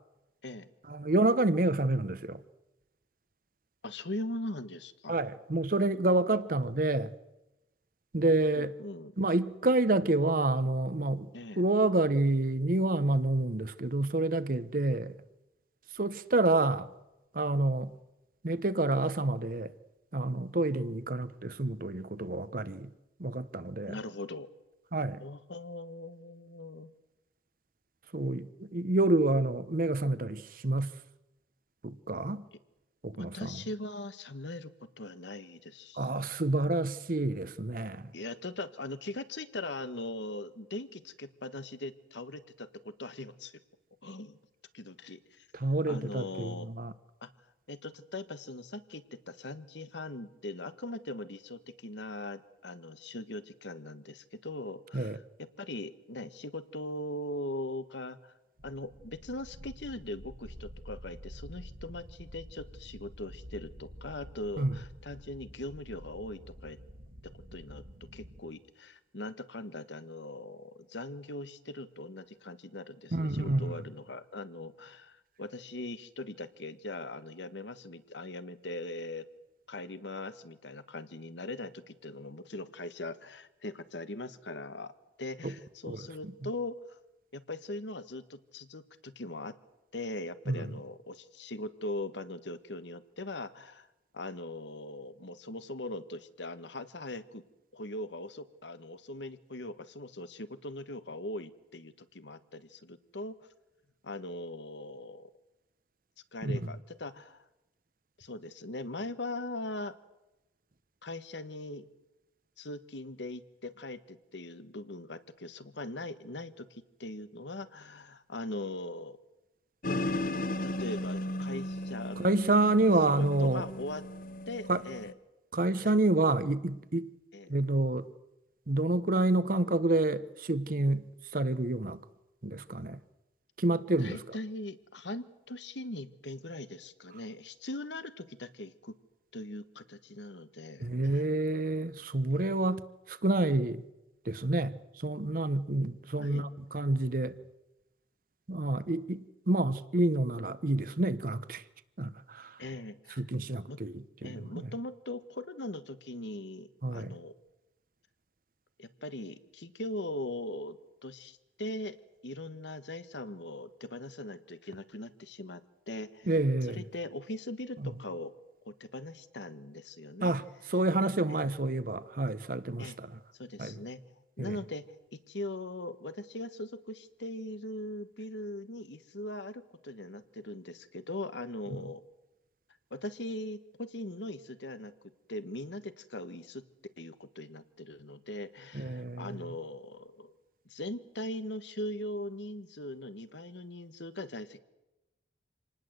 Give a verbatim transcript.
ええ。あの夜中に目が覚めるんですよ。あ、そういうものなんですか。はい。もうそれが分かったので、うんで、うん。まあいっかいだけは、あの、まあ、ええ。風呂上がりにはまあ飲むんですけど、それだけで、そしたら、あの、寝てから朝まであのトイレに行かなくて済むということが分かり、分かったので、なるほど。はい。おー。そうい、夜はあの目が覚めたりしますか、え奥野さん。私は冷めることはないです。ああ、素晴らしいですね。いや、ただ、あの、気がついたら、あの、電気つけっぱなしで倒れてたってことありますよ。時々。倒れあてたっていうのの、は、あ、えっと、例えば、その、さっき言ってたさんじはんっていうのは、あくまでも理想的な、あの、就業時間なんですけど、ええ、やっぱりね、仕事が、あの、別のスケジュールで動く人とかがいて、その人待ちでちょっと仕事をしてるとか、あと、うん、単純に業務量が多いとかってことになると結構い、なんだかんだで、あの、残業してると同じ感じになるんでうん、すね、仕事終わるうん、のが。あの、私一人だけ、じゃあ、あの、辞めますみたい、あ、辞めて帰りますみたいな感じになれない時っていうのももちろん会社生活ありますから。で、そそうするそうですね。と、やっぱりそういうのがずっと続く時もあって、やっぱりあの、うん、お仕事場の状況によっては、あの、もうそもそも論として、あの、朝早く来ようが遅く、あの、遅めに来ようが、そもそも仕事の量が多いっていう時もあったりすると、あの、疲れが。うん、ただ、そうですね。前は会社に通勤で行って帰ってっていう部分があったけど、そこがない、ない時っていうのは、あの、例えば会社会社には、あ仕事がの、終わって、かえ会社には、い、い、いーえーえっと、どのくらいの間隔で出勤されるようなんですかね。決まってるんですか。大体半年に一遍ぐらいですかね。必要のある時だけ行くという形なので、ええ、それは少ないですね。そんな、うんそんなはい。感じで、まあ、い、いまあ、いいのならいいですね。行かなくていい。えー通勤しなくも、ていいっていうえーもとのはね。もとコロナの時に、はい。あの、やっぱり企業としていろんな財産を手放さないといけなくなってしまって、えそれえ、でオフィスビルとかをこう手放したんですよね。あ、そういう話を前、で、そういえば、はい、されてましえ、た。そうではい。すね。なのええ、で、一応、私が所属しているビルに椅子はあることにはなってるんですけど、あうん、の、私個人の椅子ではなくて、みんなで使う椅子っていうことになってるので、あの、え全体の収容人数のにばいの人数が在籍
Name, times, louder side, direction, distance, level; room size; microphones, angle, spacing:
voice 1, 0.9-2.4 5.1-7.1 8.1-8.7 9.2-11.3 11.6-15.1 15.9-16.9 17.3-17.9 18.4-19.7 20.1-22.9 23.2-24.0 24.9-25.2 28.1-30.9 31.8-32.4 33.0-33.6 35.9-38.1 45.5-46.9 54.9-55.2 64.6-64.8 73.1-73.8 85.4-85.5 85.9-86.0 90.5-90.7 106.4-106.7 122.2-123.6 124.7-124.8 125.5-127.1 127.5-128.1 128.7-132.0 132.4-133.0 133.6-134.4 140.8-142.8 143.1-143.8 144.2-147.4 148.5-151.6 152.0-152.6 153.2-154.6 156.8-157.2 166.3-166.8 167.8-167.9 170.2-170.4 170.7-173.2 173.6-173.8 174.4-174.6 181.7-181.8 188.7-189.5, right 2 dB, 50° right, 1.0 m, -28 dB
voice 2, 3.8-5.1 8.5-9.1 11.3-11.6 23.9-24.5 25.2-26.9 33.1-36.1 38.1-43.5 44.0-44.4 44.7-45.5 45.9-46.7 47.2-47.3 47.7-58.3 58.6-66.8 67.2-67.8 68.1-79.3 79.7-84.9 85.2-87.0 87.3-89.5 89.9-93.9 94.1-97.4 97.7-103.4 104.0-105.3 106.3-107.5 108.2-110.0 111.0-111.8 112.6-119.2 120.6-122.2 123.2-124.0 124.5-125.1 125.7-126.0 127.3-127.5 134.0-139.0 139.3-141.3 146.2-146.5 152.6-153.2 153.7-153.8 154.2-157.4 158.8-162.0 162.2-166.3 166.7-168.3 168.6-170.4 171.3-171.4 172.8-173.0 173.3-182.0 182.9-184.9 185.3-186.6 187.0-190.3 190.6-194.6, left 2 dB, 80° left, 1.4 m, -40 dB
sound 1, 58.6-68.4, equal, 75° right, 2.4 m, -49 dB
sound 2, 119.8-125.1, left 1 dB, 50° left, 1.1 m, -36 dB
26.5 x 19.5 x 8.0 m
head